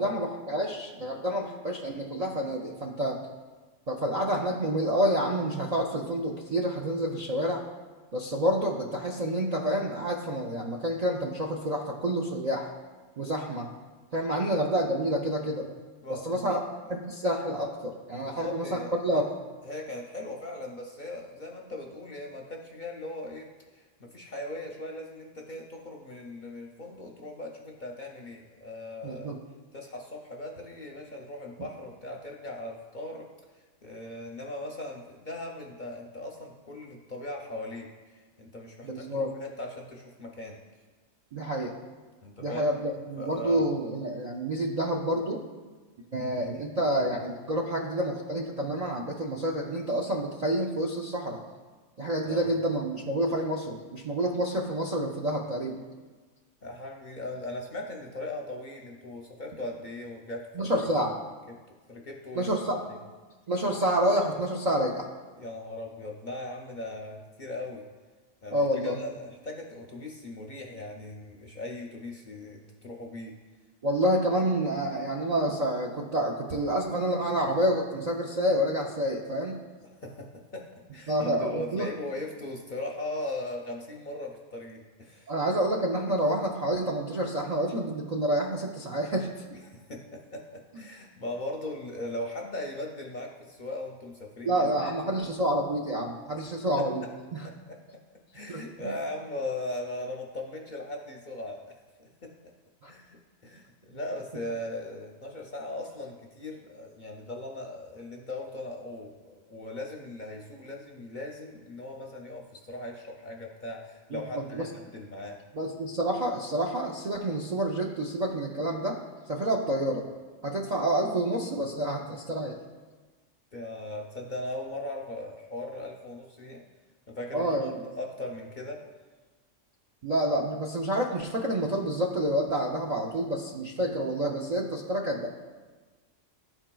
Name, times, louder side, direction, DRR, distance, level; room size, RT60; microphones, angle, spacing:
voice 1, 0.0-3.2 3.9-7.6 8.1-12.7 13.2-13.7 14.1-15.7 16.2-16.6 16.9-19.3 29.0-29.4 38.8-39.3 41.3-41.7 42.4-45.4 46.1-51.4 52.0-55.8 60.6-61.2 62.3-62.8 63.5-65.1 68.5-69.0 73.8-79.6 81.1-81.9 85.3-89.3 94.4-97.0 97.3-97.5 98.5-98.9 102.8-102.9 114.1-114.7 115.5-119.0 119.3-120.1 120.4-122.6 127.3-127.8 130.0-135.3, right 1 dB, 50° right, 0 dB, 0.4 m, -28 dB
voice 2, 16.0-16.6 18.2-19.3 19.6-29.4 29.7-33.3 33.5-40.6 42.2-42.8 43.2-43.7 52.2-52.5 56.6-61.0 61.9-63.0 65.3-67.8 68.4-73.3 79.8-85.3 89.5-95.4 96.3-96.4 96.8-96.9 97.4-97.8 98.3-101.7 102.0-102.3 102.9-103.2 103.4-115.4 123.5-126.6 127.1-128.8, left 1 dB, 50° left, 1 dB, 0.6 m, -39 dB
12.0 x 4.4 x 2.2 m, 1.3 s
omnidirectional pair, 1.3 m